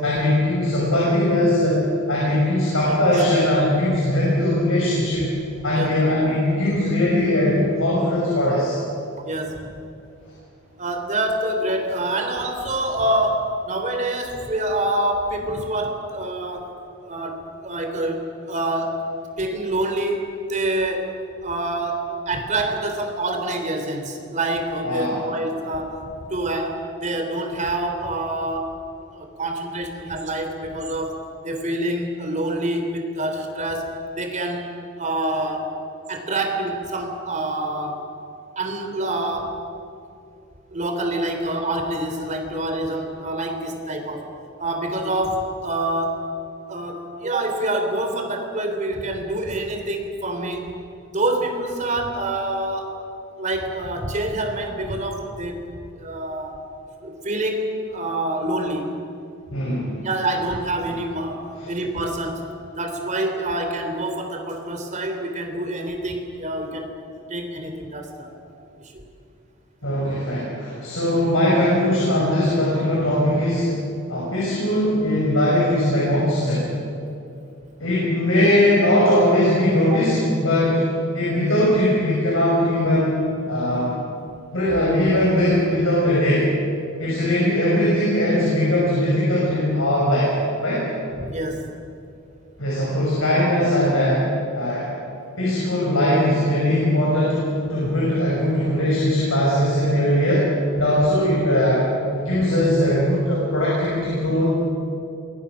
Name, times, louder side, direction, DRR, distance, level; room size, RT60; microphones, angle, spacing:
voice 1, 0.0-1.8 2.1-5.2 5.6-8.8 24.8-25.2 59.5-60.0 61.6-61.7 69.8-73.7 74.1-76.6 77.8-80.8 81.1-83.2 83.5-84.0 84.5-86.4 87.0-90.3 90.6-90.9 92.6-94.2 94.5-94.9 95.4-100.5 100.7-101.8 102.1-104.4, left 1 dB, 75° left, -5 dB, 6.4 m, -20 dB
voice 2, 2.8-3.2 5.7-5.9 9.2-9.6 10.8-16.7 17.0-19.0 19.4-21.1 21.4-28.8 29.1-31.2 31.4-34.7 35.0-35.8 36.1-38.0 38.5-39.5 40.7-44.3 44.6-46.3 46.7-50.7 51.0-53.0 53.4-55.7 56.0-56.6 57.0-58.9 59.5-59.6 60.0-62.5 62.7-67.0 67.3-68.4 68.8-69.0 78.3-78.5 79.9-80.0 91.2-91.7, right 1 dB, 35° right, 4 dB, 3.3 m, -26 dB
28.0 x 22.5 x 6.4 m, 2.6 s
head